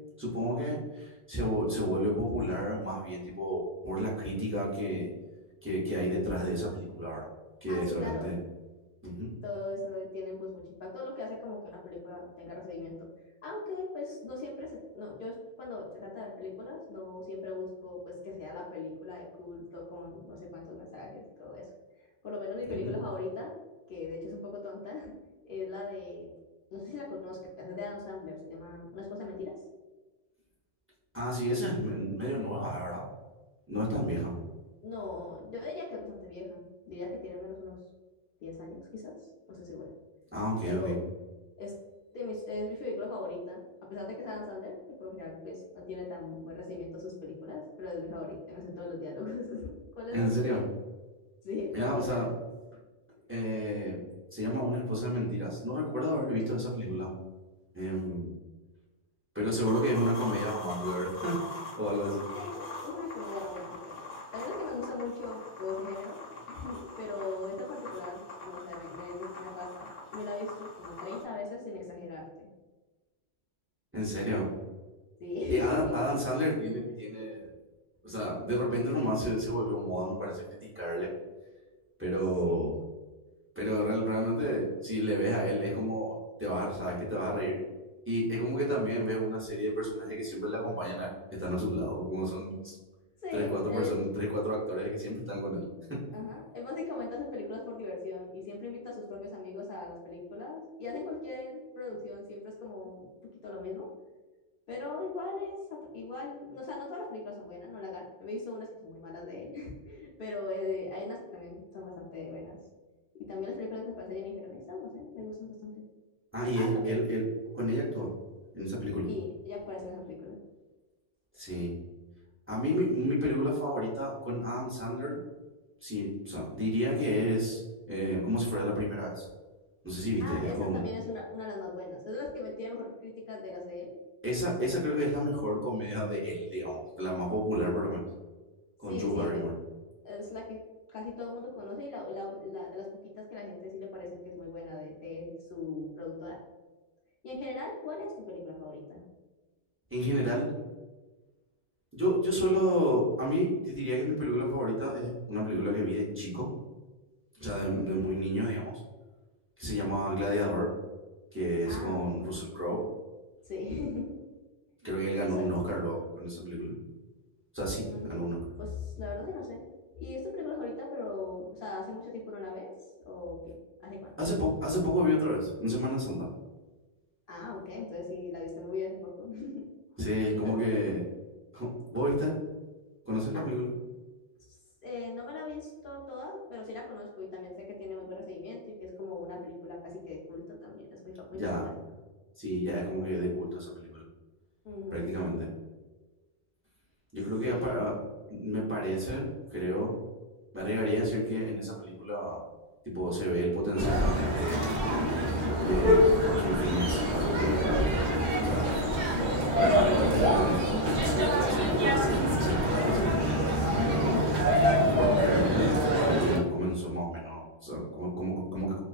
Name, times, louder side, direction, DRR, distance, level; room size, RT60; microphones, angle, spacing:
voice 1, 0.2-5.1 5.6-7.3 7.6-8.4 9.0-9.3 22.7-22.9 31.1-33.0 33.7-34.3 40.3-41.0 50.1-50.6 51.7-52.3 53.3-54.0 54.3-57.1 57.7-58.3 59.3-61.4 61.8-62.3 73.9-74.5 75.5-77.5 78.0-81.1 82.0-82.8 83.6-87.6 88.1-92.7 93.3-96.0 116.3-117.2 117.5-118.1 118.5-119.1 121.3-121.8 122.5-125.2 125.8-129.2 129.8-130.8 134.2-138.0 138.8-139.5 149.9-150.5 151.9-156.5 157.4-158.8 159.6-160.7 161.3-162.8 164.8-166.7 167.5-168.4 174.2-176.3 180.0-181.0 181.5-182.3 183.0-183.7 191.3-191.6 192.4-194.1 194.9-195.5 197.1-197.9 198.3-199.9 200.5-202.4 202.9-204.6 205.6-207.8 208.4-208.8 209.6-212.1 212.4-212.6 212.9-213.1 214.0-214.2 214.7-218.8, equal, 15° right, -6 dB, 0.4 m, -31 dB
voice 2, 7.7-8.3 9.4-13.1 13.4-21.7 22.0-23.5 23.9-25.1 25.4-26.3 26.7-29.5 34.8-37.8 38.4-39.9 40.7-41.0 41.6-41.7 42.1-43.6 43.9-50.6 51.4-52.4 53.2-53.3 62.3-64.0 64.3-66.2 66.5-72.5 75.2-76.0 82.5-82.7 93.2-93.9 96.1-103.1 103.4-103.9 104.7-112.6 113.1-115.8 116.6-117.0 119.1-120.4 130.2-134.0 134.4-134.8 138.9-139.4 140.0-140.6 140.9-142.9 143.2-146.4 147.2-149.0 157.5-157.9 161.7-162.1 163.5-164.2 165.2-165.5 167.8-168.1 168.5-169.6 170.0-172.7 173.0-174.1 177.3-179.6 180.3-180.8 183.3-183.5 184.5-184.6 184.8-191.7 194.6-195.1 197.5-197.8 211.9-212.1 212.7-213.5 215.2-215.4, left 3 dB, 60° left, -2 dB, 0.7 m, -39 dB
sound 1, 59.6-71.2, left 2 dB, 80° left, 1.0 m, -43 dB
sound 2, 203.8-216.4, equal, 55° right, 0.7 m, -26 dB
2.4 x 2.3 x 2.3 m, 1.2 s
omnidirectional pair, 1.2 m